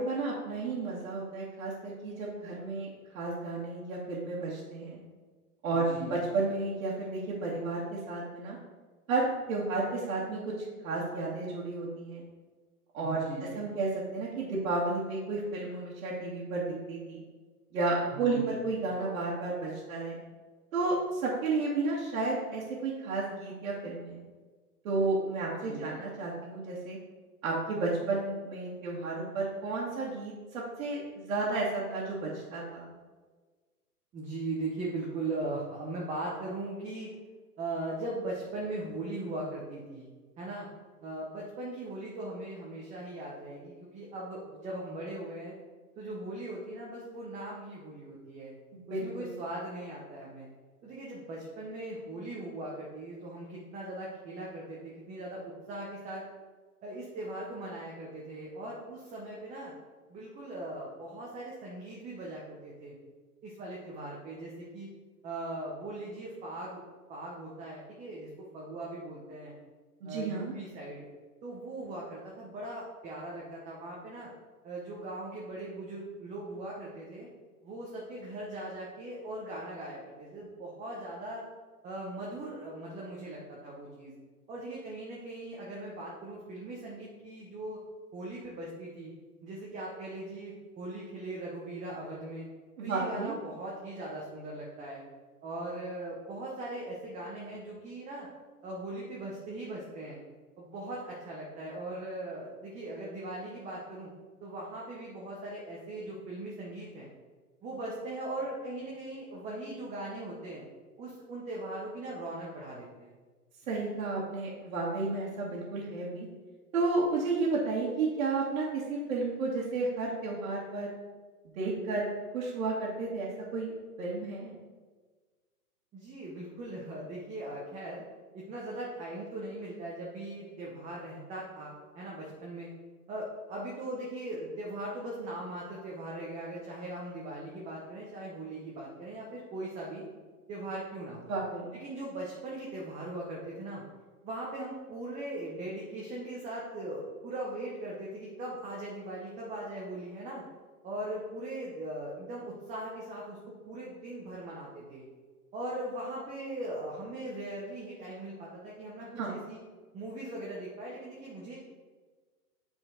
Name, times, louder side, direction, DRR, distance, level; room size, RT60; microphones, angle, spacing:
voice 1, 0.0-2.9 3.1-5.0 5.6-8.6 9.1-12.2 12.9-13.2 13.5-17.2 17.7-20.2 20.7-24.2 24.8-27.0 27.4-32.9 48.7-49.3 70.0-70.5 92.8-93.3 113.7-116.3 116.7-120.9 121.6-122.1 122.3-124.5 141.3-141.7 159.2-159.4, right 3 dB, 55° right, -7 dB, 1.8 m, -32 dB
voice 2, 5.7-6.2 13.0-13.5 18.1-18.5 25.6-25.9 34.1-37.1 37.6-40.1 40.4-40.7 41.0-45.5 46.0-48.5 48.9-50.5 50.8-56.2 56.8-59.7 60.1-62.9 63.4-64.9 65.2-66.8 67.1-69.5 70.0-71.1 71.4-74.3 74.6-77.3 77.6-81.4 81.8-84.1 84.5-87.8 88.1-89.1 89.4-92.5 92.8-95.0 95.4-98.3 98.6-100.2 100.6-104.1 104.4-107.1 107.6-110.6 111.0-113.1 125.9-128.0 128.3-132.7 133.1-140.0 140.5-141.3 141.7-143.8 144.2-150.4 150.8-153.4 153.6-155.0 155.5-159.6 159.9-161.6, right 2 dB, 15° right, -4 dB, 0.9 m, -39 dB
8.6 x 4.4 x 3.7 m, 1.4 s
hypercardioid pair, 130°, 47 cm